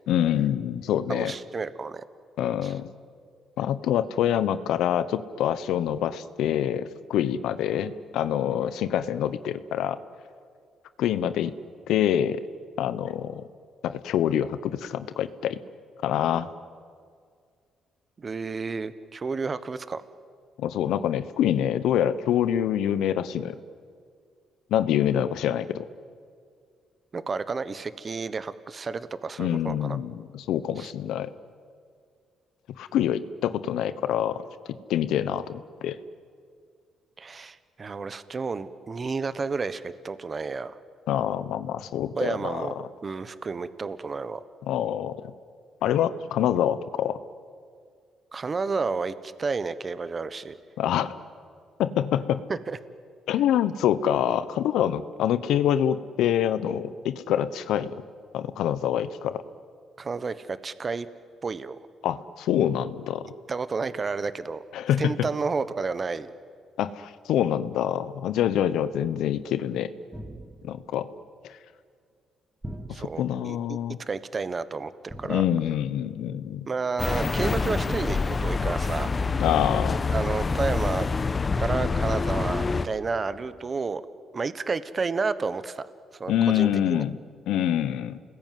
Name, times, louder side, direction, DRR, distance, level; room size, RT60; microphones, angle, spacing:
voice 1, 0.1-1.3 2.4-2.9 3.6-10.0 11.0-11.5 11.9-12.4 12.8-13.5 13.8-15.6 16.0-16.5 20.6-23.6 24.7-25.8 29.4-31.3 32.8-34.4 34.9-36.0 41.1-42.7 44.7-45.2 45.8-47.2 50.8-51.2 51.8-52.4 53.3-58.0 58.3-59.4 62.0-63.3 64.7-65.1 66.8-69.9 70.6-71.1 73.0-74.0 75.3-76.7 79.4-80.0 86.3-87.2 87.5-88.2, left 10 dB, 85° left, 13 dB, 1.0 m, -26 dB
voice 2, 1.1-2.0 2.6-2.7 18.2-20.0 27.1-30.0 30.8-30.9 37.2-40.8 42.1-42.7 43.0-44.4 48.3-50.6 52.5-52.8 60.0-61.1 61.4-61.8 63.5-64.6 65.0-66.3 72.9-73.8 74.1-75.4 76.7-79.1 80.1-81.1 81.6-84.0 84.3-85.9 86.1-87.0, right 4 dB, 35° right, 14 dB, 1.2 m, -31 dB
sound 1, 70.1-71.0 72.6-73.4 75.1-75.8 77.4-78.1, right 1 dB, 15° right, 2.3 m, -42 dB
sound 2, 77.0-82.9, left 4 dB, 30° left, 1.3 m, -26 dB
29.0 x 20.5 x 9.4 m, 2.1 s
cardioid pair, 90°, 0 cm